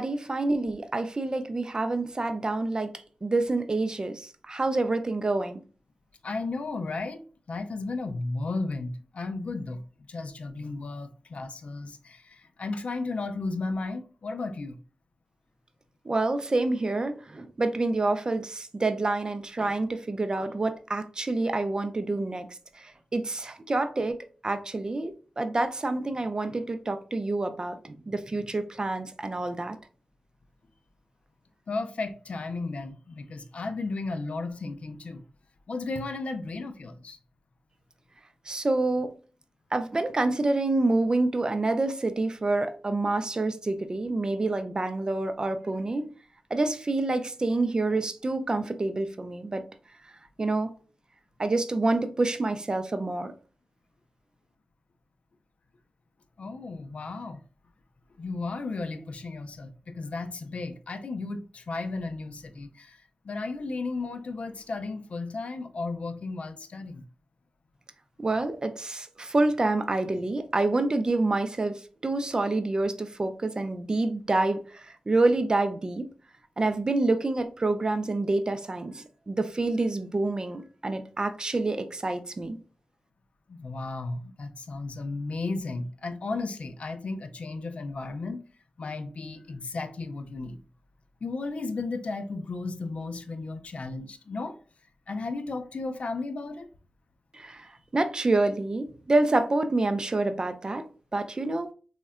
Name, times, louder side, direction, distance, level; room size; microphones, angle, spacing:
voice 1, 0.0-2.9 3.2-5.6 16.1-22.5 22.8-29.8 38.5-39.1 39.7-46.1 46.5-49.6 50.4-50.7 51.4-53.3 68.2-76.0 76.6-82.6 97.3-100.9 101.1-101.7, right 2 dB, 35° right, 0.3 m, -27 dB
voice 2, 6.2-9.8 10.1-14.8 31.7-35.2 35.7-37.2 56.4-57.4 58.2-67.0 83.5-88.4 88.8-90.6 91.2-94.6 95.1-96.7, left 3 dB, 70° left, 0.3 m, -34 dB
3.6 x 2.1 x 2.3 m
wide cardioid pair, 85°, 2 cm